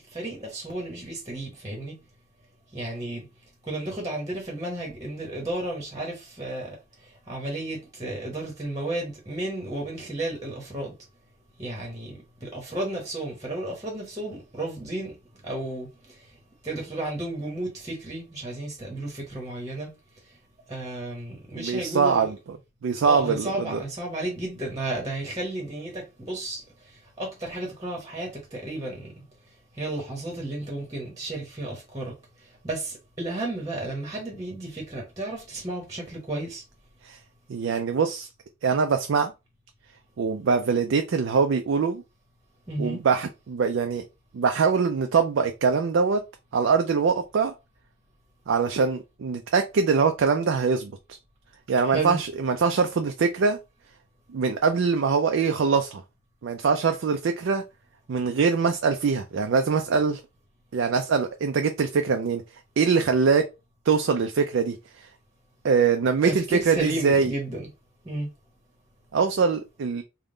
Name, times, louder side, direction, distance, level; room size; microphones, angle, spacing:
voice 1, 0.1-2.0 2.7-3.2 3.6-6.8 7.3-10.9 11.6-15.2 15.4-16.1 16.6-19.9 20.7-22.3 23.0-29.1 29.7-32.1 32.6-36.6 42.7-43.0 51.8-52.2 66.2-67.7 68.0-68.3, right 2 dB, 15° right, 0.9 m, -33 dB
voice 2, 21.6-22.6 22.8-23.8 37.0-37.2 37.5-38.3 38.6-39.3 40.2-42.0 42.8-44.0 44.3-46.2 46.5-47.5 48.5-51.2 51.7-53.6 54.3-56.0 56.4-57.6 58.1-60.2 60.7-62.4 62.8-63.5 63.9-65.1 65.6-67.3 69.1-70.0, right 5 dB, 60° right, 0.3 m, -23 dB
3.6 x 2.1 x 3.7 m
head